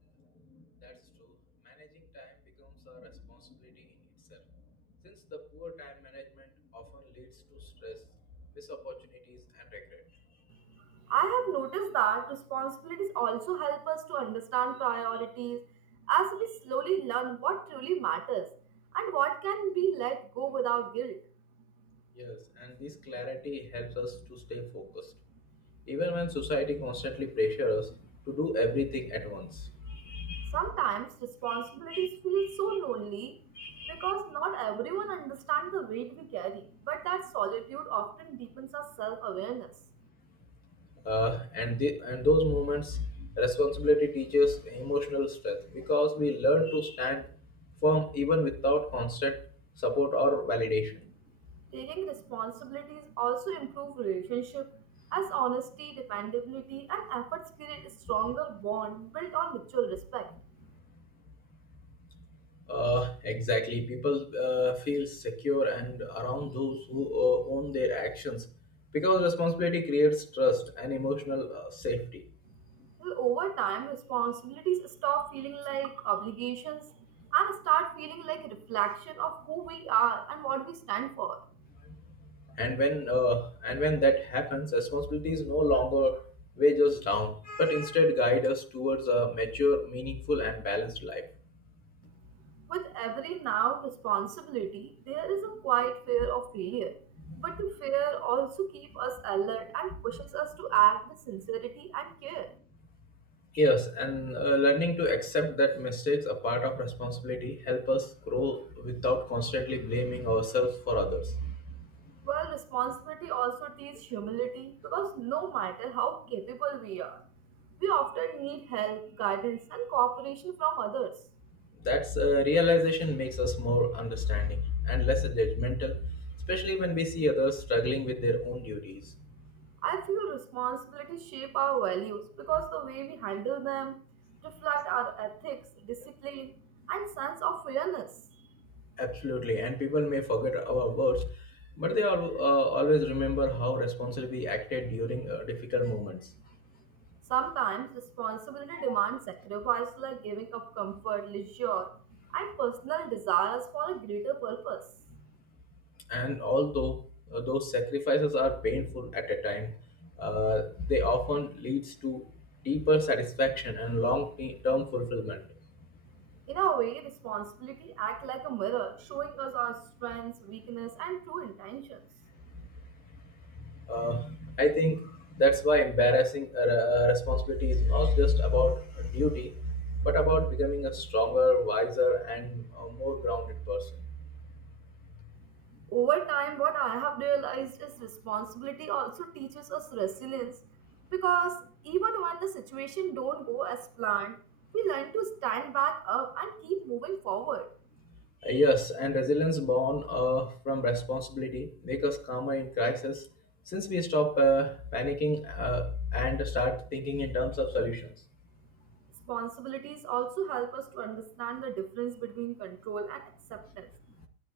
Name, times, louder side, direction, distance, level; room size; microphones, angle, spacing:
voice 1, 5.6-6.2 6.7-6.8 7.2-7.3 7.8-7.9 8.6-8.9 9.7-9.8 22.2-24.7 25.9-27.9 28.3-29.5 30.1-30.5 31.9-32.1 32.4-32.5 33.6-34.1 41.1-43.0 43.4-47.3 47.8-49.4 49.8-50.9 62.7-68.4 68.9-72.2 82.6-86.2 86.6-91.2 97.3-97.4 103.5-111.3 121.8-125.9 126.5-129.0 139.0-141.2 141.8-146.2 148.9-149.0 156.1-157.0 157.3-159.7 160.2-162.2 162.7-165.4 173.9-175.1 175.3-179.7 180.0-183.8 198.4-203.2 203.7-208.1, left 1 dB, 20° left, 2.2 m, -28 dB
voice 2, 11.1-15.6 16.1-18.5 18.9-21.2 30.5-33.3 33.9-39.7 51.7-54.7 55.1-60.3 73.0-76.9 77.3-81.4 92.7-97.0 97.4-102.5 112.2-117.2 117.8-121.2 129.8-134.0 134.4-136.5 136.9-138.1 147.3-152.0 152.3-154.9 166.5-172.0 185.9-190.5 191.1-194.4 194.7-197.7 209.3-213.9, right 11 dB, 35° right, 1.6 m, -32 dB
28.0 x 10.5 x 2.8 m
hypercardioid pair, 140°, 42 cm